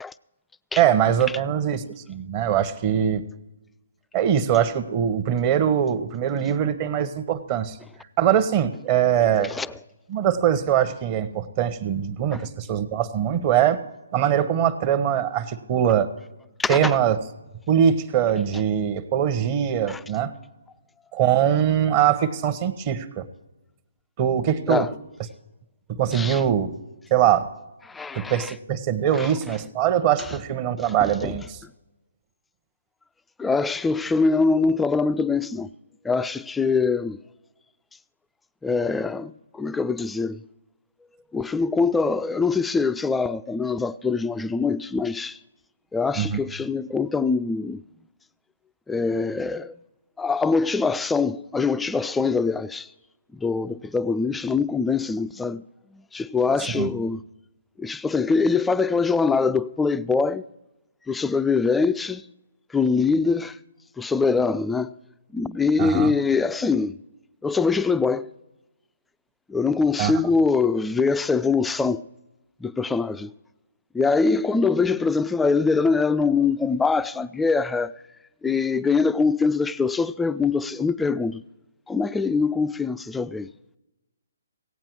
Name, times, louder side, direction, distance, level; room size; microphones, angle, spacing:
voice 1, 0.8-1.8 2.1-3.2 4.1-7.8 8.2-9.5 10.1-13.8 14.1-16.1 16.7-17.2 17.7-20.3 21.1-23.3 24.2-24.9 25.9-26.7 27.1-27.5 28.1-31.6 46.2-46.4 56.7-56.9 65.8-66.1 70.0-70.1, right 9 dB, 30° right, 0.9 m, -22 dB
voice 2, 9.4-9.7 12.3-12.4 16.6-17.0 19.9-20.0 24.7-24.9 26.1-26.4 27.9-28.5 29.2-29.3 30.2-30.3 31.0-31.4 33.4-35.7 36.0-37.2 38.6-40.4 41.3-45.4 45.9-47.8 48.9-49.7 50.2-52.9 53.3-55.6 55.9-57.2 57.8-60.5 61.1-62.2 62.7-63.6 64.0-64.9 65.3-67.0 67.4-68.3 69.5-72.0 72.6-73.3 73.9-77.9 78.4-81.4 81.9-83.5, left 4 dB, 5° left, 0.3 m, -23 dB
16.5 x 8.8 x 4.6 m
hypercardioid pair, 145°, 0 cm